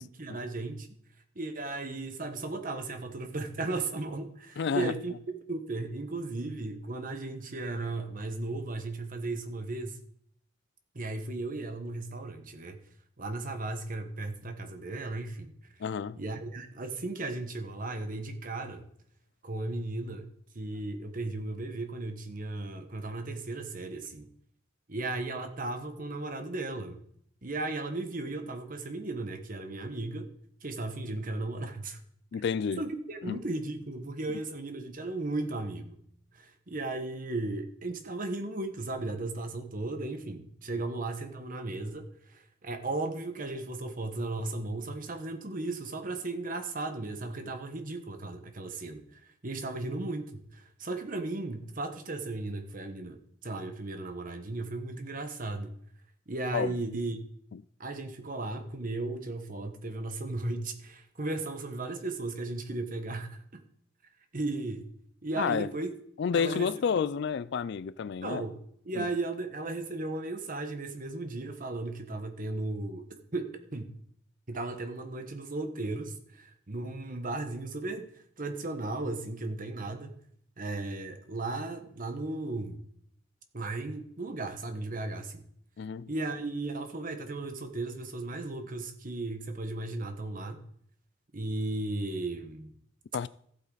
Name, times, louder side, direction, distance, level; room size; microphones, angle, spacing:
voice 1, 0.0-0.9 1.3-5.1 5.5-10.0 10.9-12.8 13.2-15.5 16.2-18.9 19.4-20.2 20.5-24.3 24.9-27.0 27.4-30.3 30.6-32.0 32.8-36.0 36.3-55.8 56.3-57.2 57.8-63.6 64.3-64.9 65.2-65.9 66.3-67.1 68.2-68.6 68.8-73.0 73.3-74.0 74.5-80.1 80.6-82.9 83.5-85.4 86.1-90.6 91.3-92.7, right 2 dB, 45° right, 1.3 m, -36 dB
voice 2, 4.6-4.9 15.8-16.2 32.3-32.8 33.3-33.4 56.5-56.8 57.5-57.6 65.4-65.7 66.2-68.4 69.0-69.1 85.8-86.1 93.1-93.3, left 6 dB, 60° left, 0.4 m, -30 dB
14.5 x 8.5 x 4.0 m
head